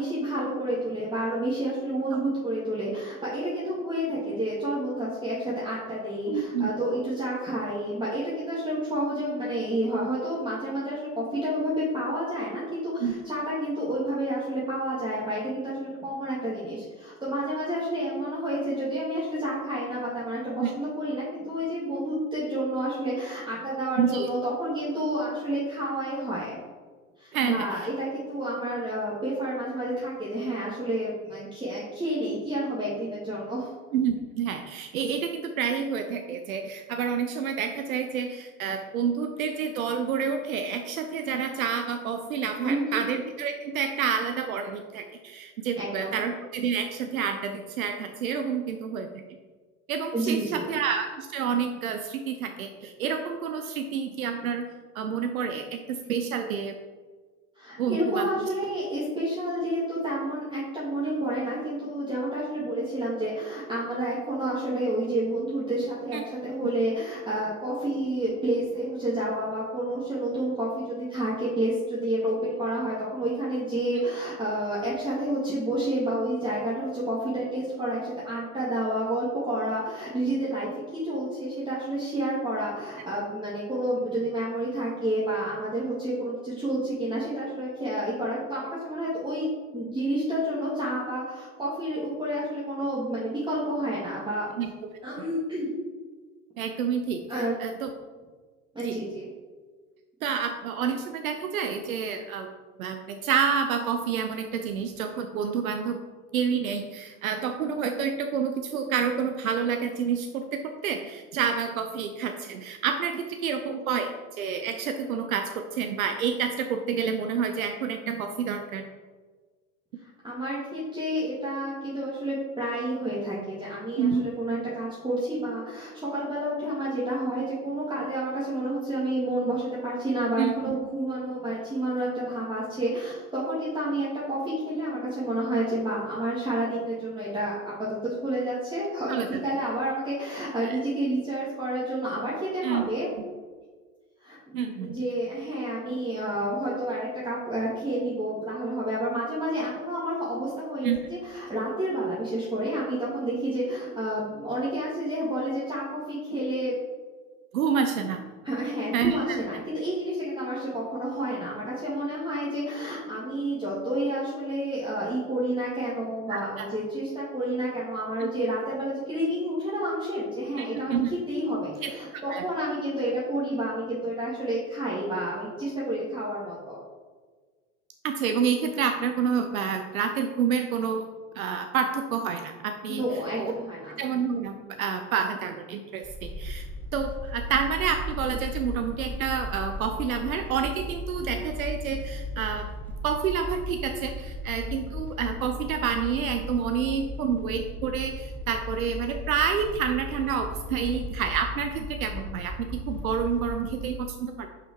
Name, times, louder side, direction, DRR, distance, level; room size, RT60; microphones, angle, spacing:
voice 1, 0.0-26.6 27.2-33.7 42.6-43.0 45.8-46.1 50.1-50.7 57.6-89.5 89.7-94.5 95.0-95.7 97.3-97.6 98.7-99.3 120.0-143.1 144.2-144.4 144.8-156.7 158.4-176.8 182.9-184.0, right 1 dB, 10° right, -8 dB, 2.2 m, -30 dB
voice 2, 6.3-6.7 13.0-13.1 20.6-20.7 24.0-24.3 27.3-27.7 33.9-49.2 49.9-54.7 54.9-56.8 57.8-58.5 66.1-66.2 66.6-66.7 94.6-94.7 96.6-97.2 97.6-97.9 98.8-99.0 100.2-102.5 102.8-106.0 106.3-118.8 124.0-124.2 130.4-130.8 139.1-139.4 140.6-140.8 142.6-142.9 144.5-144.9 150.8-151.0 157.5-158.2 158.9-159.4 166.3-166.6 168.2-168.4 170.6-171.1 171.8-172.4 178.0-181.1 181.3-183.0 183.4-183.5 184.0-192.7 193.0-204.5, right 7 dB, 85° right, 6 dB, 0.7 m, -28 dB
sound 1, 186.0-203.9, equal, 5° left, 1.1 m, -36 dB
5.8 x 5.4 x 4.7 m, 1.4 s
hypercardioid pair, 90°, 41 cm